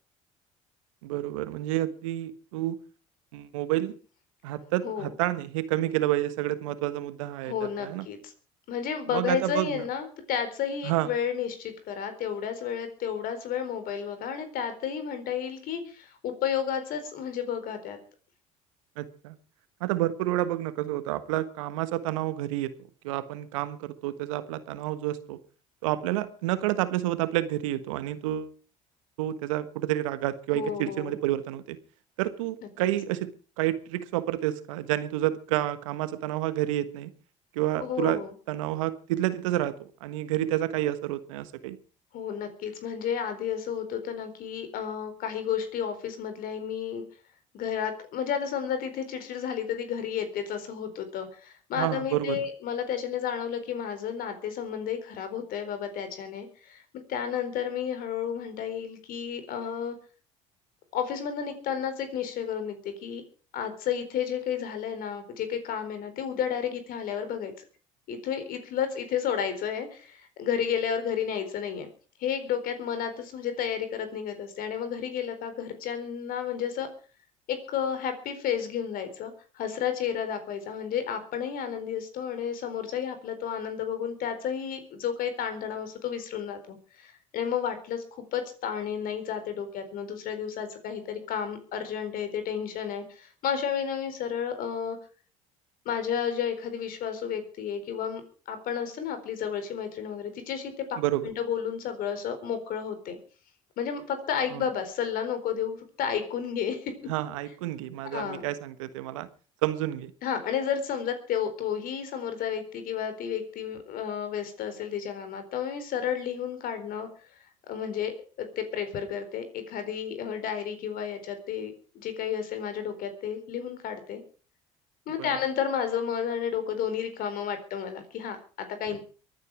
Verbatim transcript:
बरोबर. म्हणजे अगदी तू मोबाईल हातात हो. हाताळणे हे कमी केलं पाहिजे. सगळ्यात महत्त्वाचा मुद्दा हा आहे हो, याच्यातला आहे ना? नक्कीच. म्हणजे मग आता बघ बघायचंही आहे ना ना, तर त्याचंही एक हां. वेळ निश्चित करा. तेवढ्याच वेळेत तेवढाच वेळ मोबाईल बघा आणि त्यातही म्हणता येईल, की उपयोगाचंच म्हणजे बघा त्यात. अच्छा. आता भरपूर वेळा बघ ना कसं होतं, आपला कामाचा तणाव घरी येतो किंवा आपण काम करतो त्याचा आपला तणाव जो असतो, तो आपल्याला नकळत आपल्यासोबत आपल्या घरी येतो आणि तो तो त्याचा कुठेतरी रागात किंवा हो, एका चिडचिडमध्ये हो. परिवर्तन होते. तर तू काही नक्कीच. असे काही ट्रिक्स वापरतेस का? ज्याने तुझा का कामाचा तणाव हा घरी येत नाही किंवा हो. तुला तणाव हा तिथल्या तिथंच राहतो आणि घरी त्याचा काही असर होत नाही असं काही? हो, नक्कीच. म्हणजे आधी असं होत होतं ना, की अ, काही गोष्टी ऑफिसमधल्याही मी घरात म्हणजे आता समजा तिथे चिड झाली, तर ती घरी येतेच असं होत होतं. मग आता हां, मी ते बरोबर. मला त्याच्याने जाणवलं, की माझं नातेसंबंधही खराब होतंय बाबा त्याच्याने. मग त्यानंतर मी हळू म्हणता येईल, की अ, ऑफिसमधनं निघतानाच एक निश्चय करून निघते, की आजचं इथे जे काही झालंय ना, जे काही काम आहे ना, ते उद्या डायरेक्ट इथे आल्यावर बघायचं. इथे इथलंच इथे सोडायचं आहे. घरी गेल्यावर घरी न्यायचं नाहीये. हे एक डोक्यात मनातच म्हणजे तयारी करत निघत असते आणि मग घरी गेलं का घरच्यांना म्हणजे असं एक हॅपी फेस घेऊन जायचं. हसरा चेहरा दाखवायचा म्हणजे आपणही आनंदी असतो आणि समोरचाही आपला तो आनंद बघून त्याचाही जो काही ताणतणाव असतो तो विसरून जातो. आणि मग वाटलंच खूपच ताण आहे, नाही जात आहे डोक्यातनं, दुसऱ्या दिवसाचं काहीतरी काम अर्जंट आहे, ते टेन्शन आहे. मग अशा वेळी ना मी सरळ अ, माझ्या ज्या एखादी विश्वासू व्यक्ती आहे किंवा म- आपण असतो ना आपली जवळची मैत्रीण वगैरे, तिच्याशी ते पाच बरोबर. मिनिटं बोलून सगळं असं मोकळं होते. म्हणजे मग फक्त ऐक हां. बाबा, सल्ला नको देऊ, फक्त ऐकून घे. हां, ऐकून घे. माझा मी हां. काय सांगतोय ते मला समजून घे. हां आणि जर समजा तो तोही समोरचा व्यक्ती किंवा ती व्यक्ती अ, व्यस्त असेल तिच्या कामात, तर मी सरळ लिहून काढणं अ, म्हणजे ते प्रेफर करते. एखादी अ, डायरी किंवा याच्यात ते जे काही असेल माझ्या डोक्यात ते लिहून काढते. मग बरोबर. त्यानंतर माझं मन आणि डोकं दोन्ही रिकामं वाटतं मला, की हां, आता काही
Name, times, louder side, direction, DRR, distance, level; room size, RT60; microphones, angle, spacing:
voice 1, 1.0-2.8 3.3-3.9 4.4-7.5 7.8-8.1 9.1-9.8 10.8-11.1 19.0-19.3 19.8-22.7 23.0-25.4 25.8-28.5 29.2-31.8 32.2-37.1 37.5-38.2 38.5-41.8 51.7-52.4 101.0-101.2 104.5-104.6 107.1-109.3 109.6-110.1 125.2-125.3, right 14 dB, 85° right, 13 dB, 1.4 m, -29 dB
voice 2, 7.5-8.3 8.7-18.0 30.5-31.1 37.8-38.3 42.1-47.0 47.5-56.8 57.1-60.0 60.9-63.2 63.5-67.5 68.1-71.9 72.2-76.9 77.5-95.0 95.8-101.0 101.2-103.2 103.8-106.9 108.1-108.4 110.2-117.1 117.7-118.1 118.4-124.2 125.1-129.0, left 8 dB, 60° left, 9 dB, 4.3 m, -32 dB
23.5 x 9.6 x 4.9 m, 0.38 s
hypercardioid pair, 70°, 16 cm